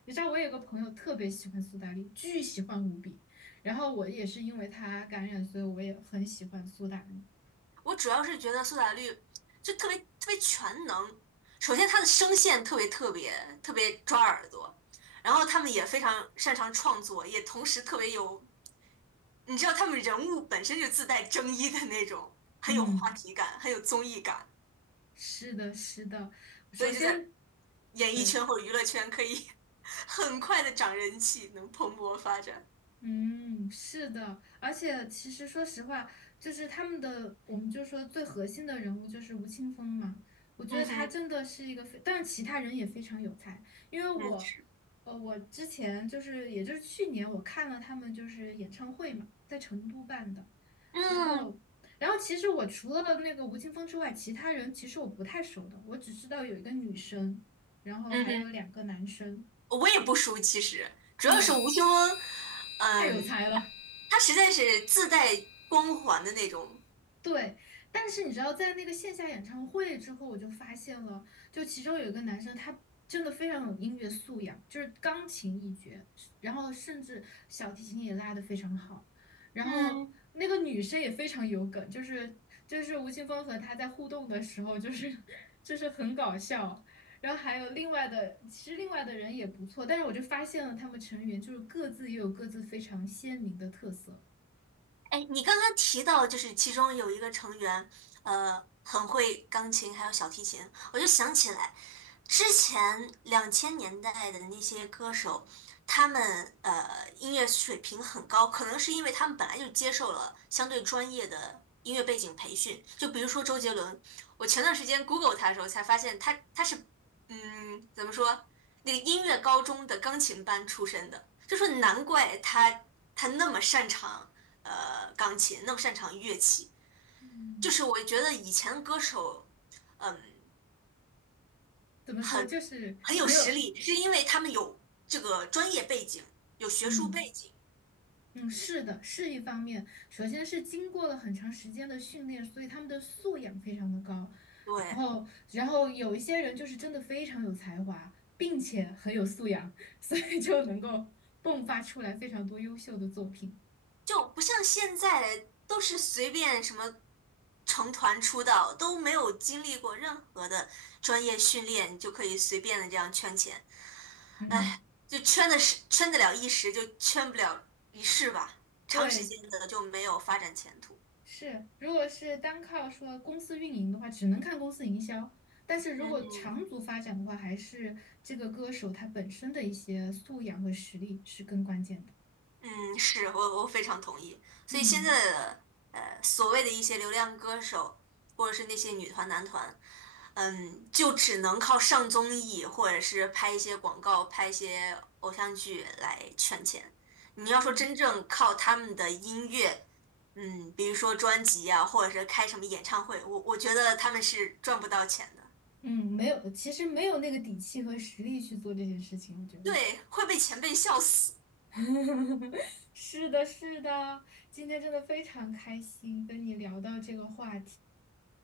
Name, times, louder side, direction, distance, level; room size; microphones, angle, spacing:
voice 1, 0.1-7.2 22.7-23.2 25.2-27.3 28.2-28.3 33.0-40.2 40.6-44.5 45.1-50.5 51.1-51.5 52.0-57.4 57.8-59.5 61.3-61.5 63.0-63.7 67.2-72.8 73.1-79.0 79.3-80.0 80.3-94.2 121.8-121.9 127.2-127.7 132.1-133.5 136.8-137.3 138.3-148.1 148.4-151.1 151.4-153.6 164.4-164.7 168.9-169.3 171.3-175.3 175.7-182.1 184.7-185.1 197.6-197.8 205.8-209.8 211.7-217.8, left 2 dB, 50° left, 1.3 m, -37 dB
voice 2, 7.9-9.2 9.6-11.2 11.6-14.7 15.1-18.4 19.5-22.3 22.6-23.1 23.4-24.4 26.8-27.2 27.9-29.5 29.8-32.6 40.7-41.1 44.2-44.6 50.9-51.5 58.1-58.4 59.7-63.3 64.1-65.5 65.7-66.8 79.6-80.1 95.1-116.8 117.3-118.4 118.8-122.8 123.2-124.3 124.6-126.7 127.6-129.4 130.0-130.3 132.2-132.5 133.0-134.8 135.1-136.3 136.6-137.3 144.7-145.0 154.1-157.0 157.7-164.8 165.1-167.6 167.9-168.5 168.9-169.3 169.5-170.8 176.0-176.4 182.6-185.6 185.9-187.9 188.4-196.9 197.4-199.8 200.4-205.3 209.6-211.3, right 8 dB, 60° right, 0.4 m, -30 dB
sound 1, 61.3-66.6, left 11 dB, 80° left, 0.7 m, -42 dB
3.0 x 2.0 x 2.2 m
head